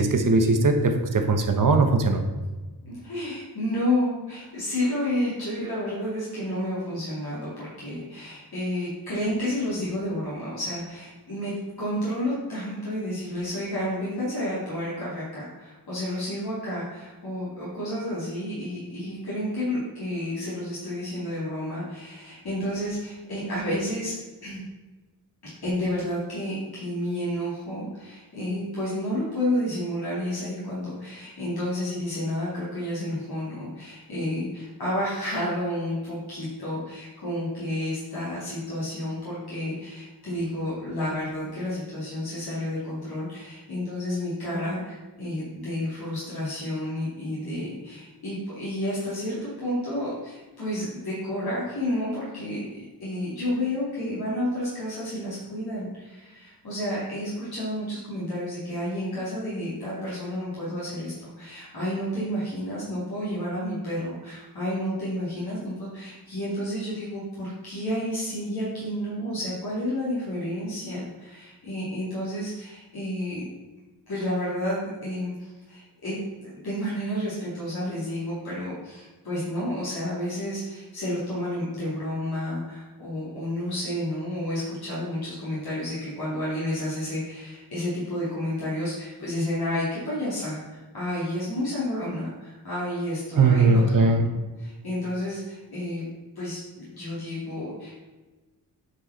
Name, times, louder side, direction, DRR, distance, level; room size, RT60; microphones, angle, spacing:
voice 1, 0.0-2.2 93.4-94.2, right 3 dB, 50° right, 5 dB, 1.0 m, -20 dB
voice 2, 2.9-24.1 24.4-24.6 25.6-73.5 74.1-94.3 94.6-96.0 96.4-98.0, left 1 dB, 65° left, -9 dB, 2.7 m, -30 dB
9.1 x 4.8 x 4.1 m, 1.2 s
wide cardioid pair, 135°, 41 cm